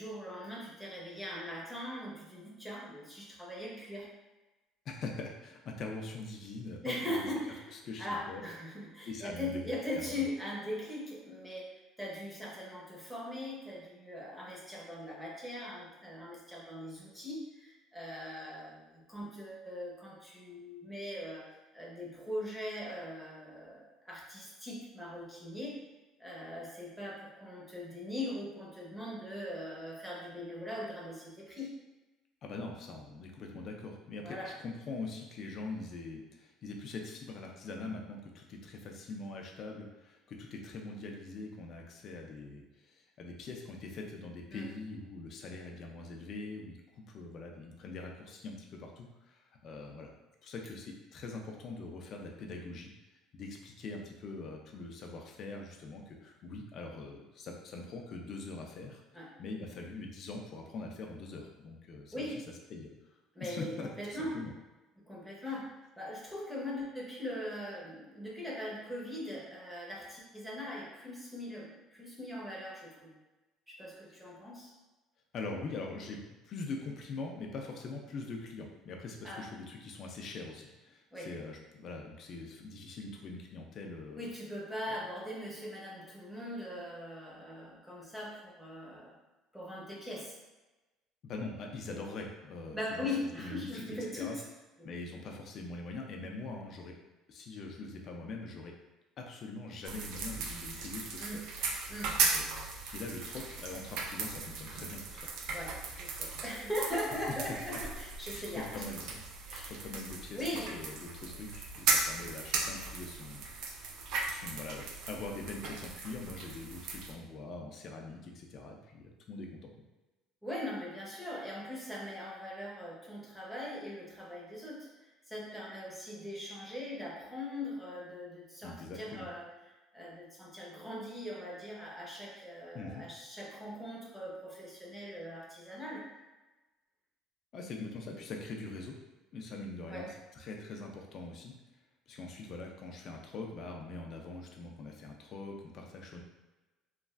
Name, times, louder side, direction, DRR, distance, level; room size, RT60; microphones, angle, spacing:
voice 1, 0.0-4.1 6.8-7.6 8.0-21.5 21.7-25.8 26.2-31.7 34.2-34.5 44.5-44.7 59.1-59.3 62.1-62.4 63.3-64.4 65.1-73.1 73.7-74.7 79.2-79.4 81.1-81.3 84.2-89.1 89.5-90.4 92.7-94.3 94.8-94.9 101.2-101.4 101.9-102.2 105.5-108.8 109.5-109.8 110.3-110.7 120.4-129.5 129.9-136.0 139.9-140.1, left 1 dB, 5° right, -5 dB, 0.7 m, -41 dB
voice 2, 4.9-7.2 7.8-8.4 9.1-9.6 9.9-10.3 32.4-46.8 47.1-50.1 50.4-52.9 53.3-59.0 59.4-62.2 62.7-62.9 63.4-64.5 65.4-65.6 75.3-84.2 84.9-85.0 91.2-93.8 94.2-94.4 94.8-96.9 97.3-98.7 99.2-101.4 102.1-102.5 102.9-105.3 108.3-109.2 109.5-110.4 110.7-113.5 114.3-119.7 128.6-129.3 132.7-133.0 137.5-139.0 139.3-140.1 140.4-141.5 142.1-146.2, left 3 dB, 45° left, 1 dB, 0.4 m, -43 dB
sound 1, 99.8-117.1, right 4 dB, 70° right, 0.4 m, -37 dB
3.1 x 2.3 x 2.4 m, 1.1 s
cardioid pair, 150°, 0 cm